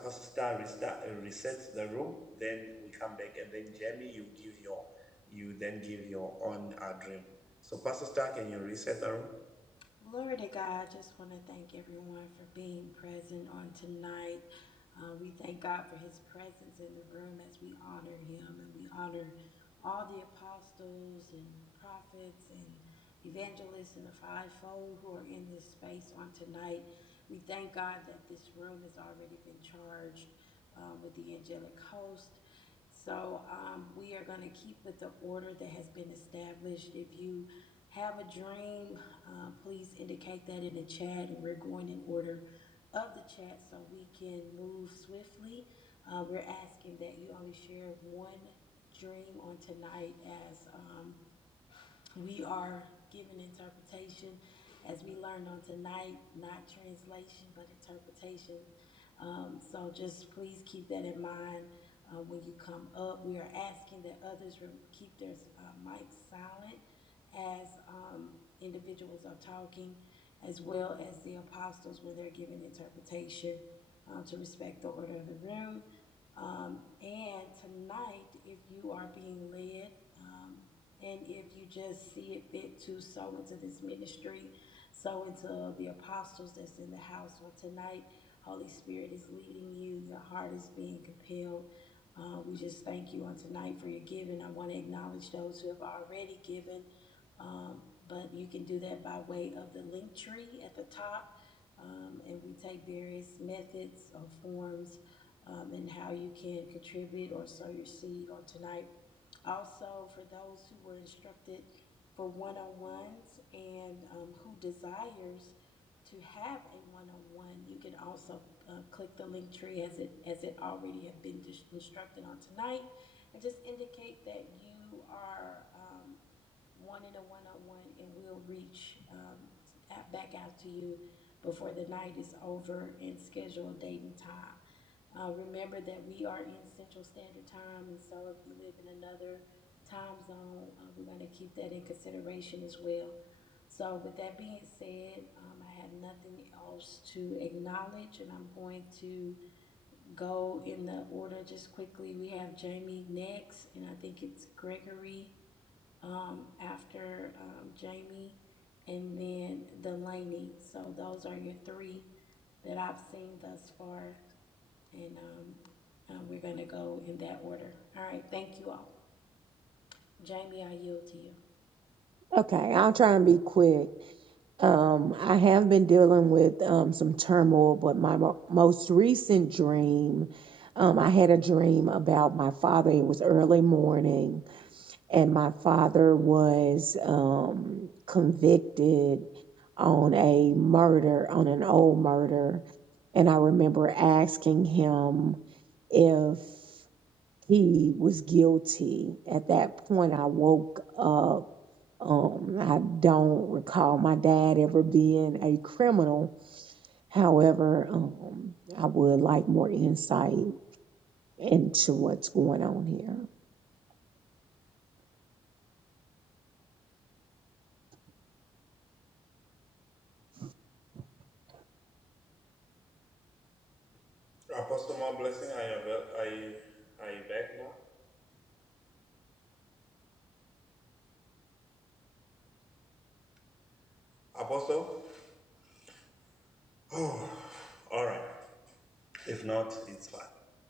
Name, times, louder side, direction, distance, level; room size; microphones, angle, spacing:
voice 1, 0.0-4.9 5.3-7.3 7.6-9.4 224.5-227.8 234.3-235.3 235.8-236.1 236.9-238.6 239.1-240.3, equal, 5° right, 4.7 m, -39 dB
voice 2, 10.0-48.5 48.9-51.2 51.7-73.6 74.1-76.0 76.3-80.7 81.0-108.9 109.3-111.8 112.2-115.7 116.0-126.2 126.7-129.5 129.9-139.6 139.8-155.3 156.0-158.4 158.9-162.1 162.6-164.2 164.9-165.7 166.1-168.9 169.9-171.4, left 6 dB, 55° left, 3.1 m, -46 dB
voice 3, 172.3-173.9 174.6-180.3 180.6-189.3 189.8-192.6 193.1-195.4 195.9-196.4 197.5-200.7 200.9-201.4 202.0-206.7 207.1-210.6 211.4-213.3 220.4-220.5, right 7 dB, 60° right, 0.9 m, -24 dB
28.5 x 19.0 x 9.6 m
wide cardioid pair, 125°, 10 cm